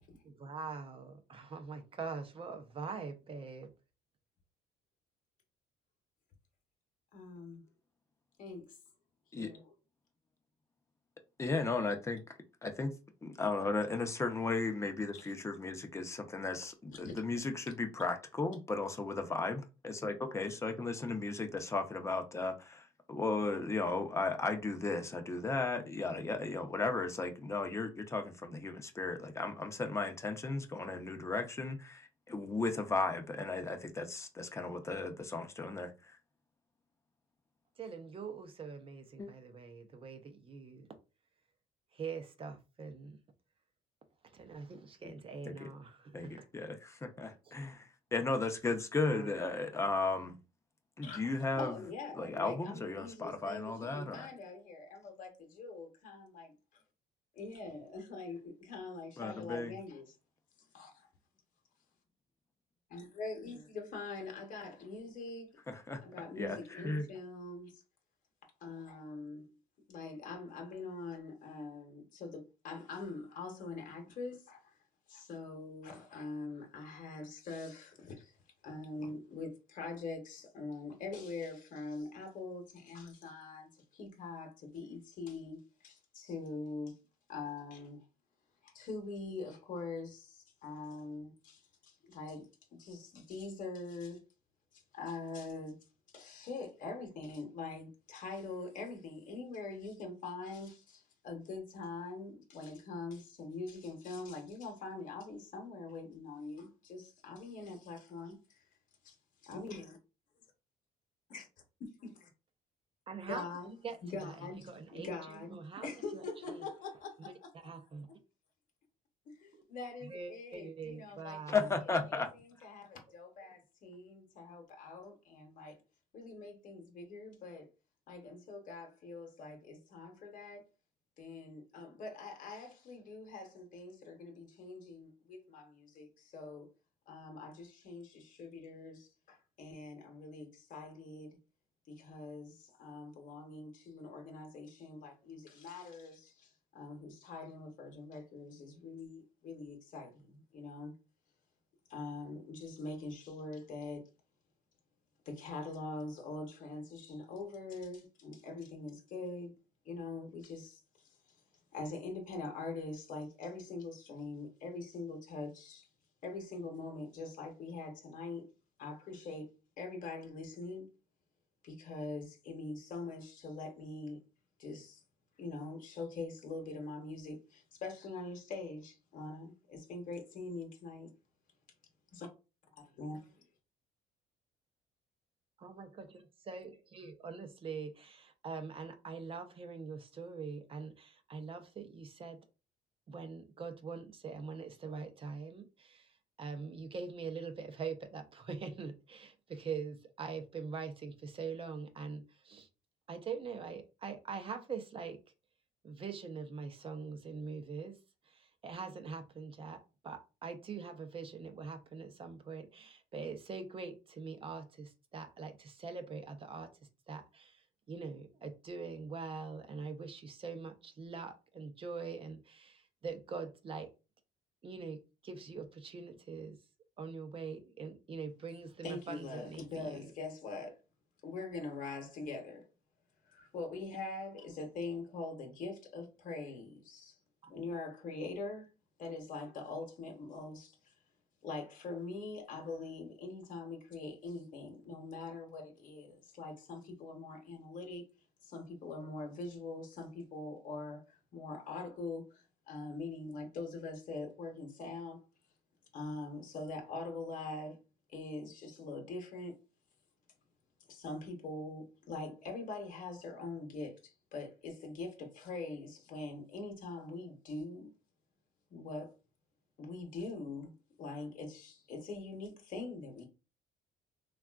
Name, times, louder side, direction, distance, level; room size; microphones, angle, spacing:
voice 1, 0.2-3.7 37.8-40.9 41.9-43.2 44.2-46.4 49.0-49.3 113.1-113.5 113.8-116.7 117.6-118.1 119.5-119.6 120.0-121.5 185.6-192.4 193.1-202.7 203.1-205.2 205.8-208.0 208.3-216.7 217.1-223.9 224.6-226.6 227.0-230.1, right 5 dB, 30° right, 0.6 m, -44 dB
voice 2, 7.1-7.6 8.4-8.8 9.4-9.6 15.1-15.2 16.9-17.2 51.0-51.2 51.5-56.5 57.3-60.0 60.7-61.1 62.9-65.5 66.0-67.8 68.6-69.5 69.9-74.7 75.1-78.3 78.6-87.0 87.3-88.0 88.6-94.2 94.7-95.8 96.1-108.6 109.0-109.2 109.4-110.0 111.3-111.5 111.8-112.3 113.2-113.8 114.0-117.7 119.3-121.6 122.6-125.8 126.1-127.7 128.1-130.6 131.2-136.7 137.1-141.4 141.9-150.9 151.9-154.0 155.3-159.5 159.8-161.1 161.7-165.9 166.2-168.5 168.8-170.9 171.6-174.2 174.6-175.0 175.4-181.1 182.1-182.3 182.8-183.4 228.8-230.8 231.2-232.7 233.3-237.2 237.5-238.7 239.0-240.9 241.4-248.1 248.4-255.2 255.9-257.8 258.1-259.6 260.9-267.9 268.7-269.1 269.8-273.3, left 3 dB, 50° left, 0.9 m, -44 dB
voice 3, 11.4-12.2 12.6-12.9 13.2-36.2 39.2-39.3 45.0-45.2 45.5-45.7 46.1-50.4 51.0-51.8 52.2-54.3 59.2-59.8 65.7-66.0 66.3-67.1 121.5-122.3, left 3 dB, 15° left, 0.6 m, -35 dB
3.5 x 2.3 x 2.3 m
cardioid pair, 110°, 17 cm